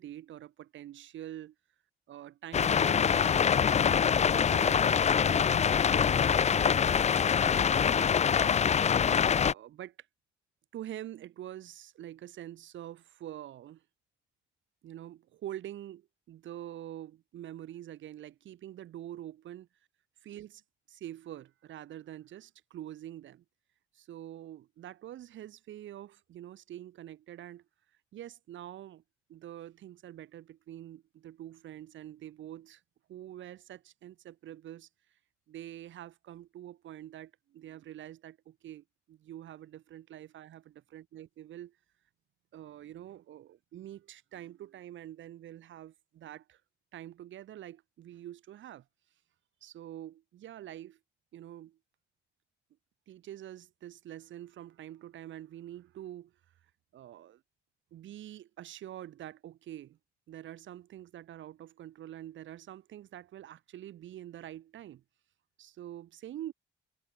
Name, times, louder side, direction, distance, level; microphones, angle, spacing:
voice 1, 0.0-1.5 2.1-10.0 10.7-13.8 14.8-19.7 20.2-20.6 20.9-23.4 23.9-27.6 28.1-29.0 29.3-32.8 33.1-35.2 35.5-41.8 42.5-46.6 46.9-48.9 49.6-51.0 51.3-51.8 53.1-56.3 56.9-57.4 57.9-60.0 60.3-65.0 65.6-66.5, right 12 dB, 75° right, 2.4 m, -46 dB
sound 1, 2.5-9.5, left 7 dB, 35° left, 0.6 m, -25 dB
cardioid pair, 90°, 20 cm